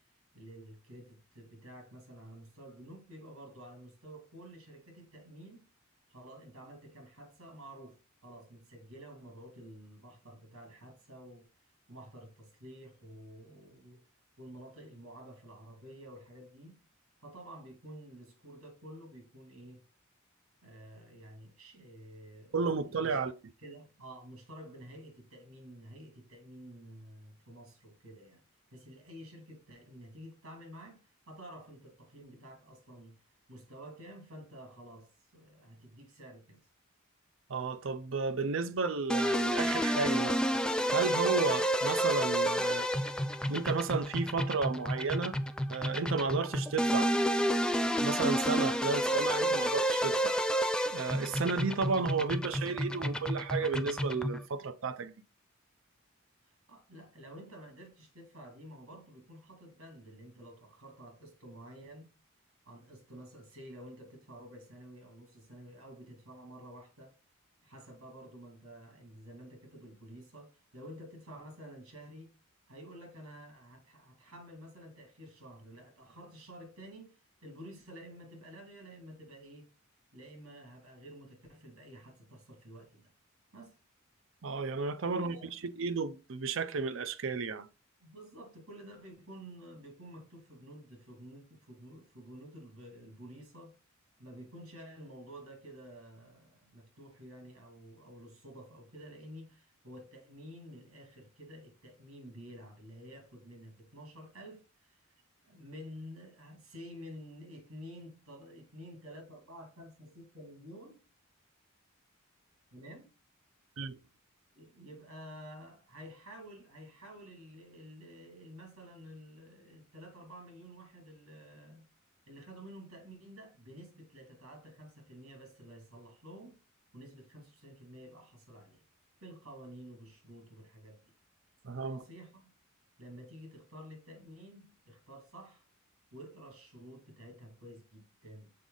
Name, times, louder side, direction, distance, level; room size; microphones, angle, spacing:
voice 1, 0.3-5.6 6.1-11.5 11.9-14.0 14.4-16.8 17.2-19.8 20.6-23.2 23.6-31.0 31.3-33.2 33.5-36.6 56.4-62.1 62.7-67.2 67.6-72.3 72.7-79.7 80.1-83.1 83.5-83.8 85.0-85.5 88.0-93.8 94.2-105.0 105.4-111.0 112.7-113.1 114.5-121.9 122.3-126.6 126.9-128.8 129.2-131.0 131.8-132.5 133.0-135.7 136.1-138.5, equal, 80° right, 2.5 m, -51 dB
voice 2, 22.5-23.3 37.5-40.4 40.9-42.9 43.5-45.4 45.7-47.1 48.0-50.3 50.9-55.1 84.4-85.4 85.6-87.7 113.8-114.0 131.6-132.0, right 4 dB, 60° right, 0.6 m, -33 dB
sound 1, 39.1-54.4, equal, 5° left, 0.4 m, -30 dB
6.7 x 4.0 x 3.8 m
head